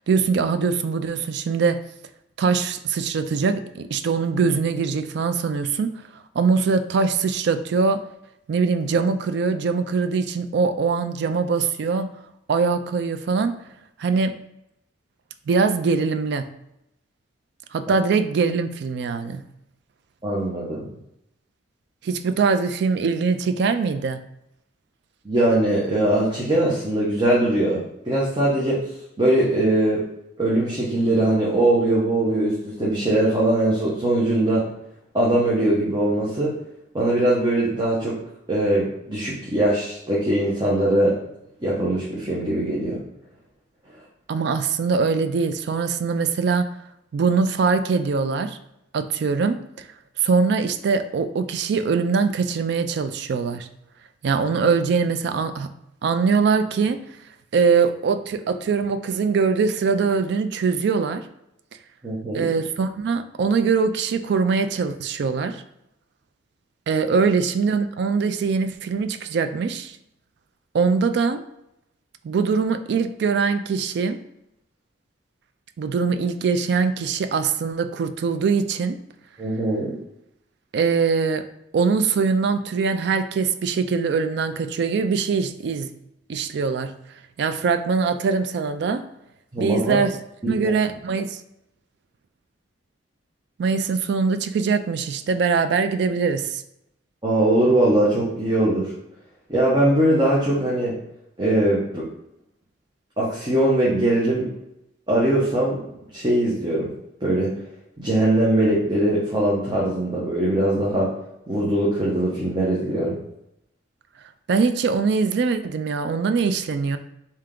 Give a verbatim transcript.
Diyorsun ki aha diyorsun bu diyorsun şimdi taş sıçratacak işte onun gözüne girecek falan sanıyorsun. Ama o sırada taş sıçratıyor. Ne bileyim camı kırıyor. Camı kırdığı için o, o an cama basıyor. Ayağı kayıyor falan. Hani biraz gerilimli. Hatta direkt gerilim filmi yani. Anladım. Hiç bu tarz bir film ilgini çeker miydi? Yani e, çeker aslında, güzel duruyor. Biraz sadece böyle e, ölüm şekilleri, hani o oluyor bu oluyor üst üste bir şeyler falan, en son, sonucunda adam ölüyor gibi olması bana biraz böyle daha çok e, düşük yaştaki insanlara yapılmış bir film gibi geliyor. Ama aslında öyle değil. Sonrasında mesela bunu fark ediyorlar, atıyorum. Sonra işte o, o kişiyi ölümden kaçırmaya çalışıyorlar. Yani onu öleceğini mesela an- anlıyorlar ki e, o tü- atıyorum o kızın gördüğü sırada öldüğünü çözüyorlar. Hı hı. E, sonra ona göre o kişiyi korumaya çalışıyorlar. E, öyle şimdi onun onun da işte yeni filmi çıkacakmış. Onda da bu durumu ilk gören kişi Bu durumu ilk yaşayan kişi aslında kurtulduğu için Hı hı. eee, onun soyundan türeyen herkes bir şekilde ölümden kaçıyor gibi bir şey iş- iz- işliyorlar. Yani fragmanı atarım sana da. Bir Tamam, at. izlersin. Ona göre Mayıs Mayıs'ın sonunda çıkacakmış işte beraber gidebiliriz. Aa, olur vallahi, çok iyi olur. Ya ben böyle daha çok hani e, aksiyon ve gerilim arıyorsam şey izliyorum. Böyle Cehennem Melekleri falan tarzında, böyle biraz daha vurdulu kırdılı filmler izliyorum. Ben hiç onu izlemedim ya. Onda ne işleniyor?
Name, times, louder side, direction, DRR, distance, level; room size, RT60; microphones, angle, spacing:
voice 1, 0.1-1.8 2.4-6.0 6.3-8.0 8.5-12.1 12.5-13.5 14.0-14.3 15.5-16.5 17.7-19.4 22.0-24.2 44.3-46.7 47.1-48.6 48.9-49.8 50.2-53.7 54.2-55.7 56.0-57.0 57.5-61.3 62.3-65.6 66.9-70.0 70.7-71.4 72.2-74.2 75.8-79.0 80.7-81.5 81.7-85.9 86.3-86.9 87.4-89.0 89.6-91.4 93.6-96.6 114.5-117.0, right 5 dB, 60° right, 10 dB, 0.3 m, -22 dB
voice 2, 20.2-20.9 25.2-27.8 28.0-28.8 29.2-30.0 30.4-34.7 35.1-36.5 36.9-38.1 38.5-41.1 41.6-43.0 62.0-62.5 79.4-79.9 89.5-90.0 90.4-90.5 97.2-98.9 99.5-100.9 101.4-102.0 103.2-104.5 105.1-105.8 106.1-106.9 107.2-107.5 108.0-111.1 111.5-113.2, right 1 dB, 25° right, -6 dB, 0.8 m, -21 dB
3.4 x 2.8 x 3.6 m, 0.83 s
head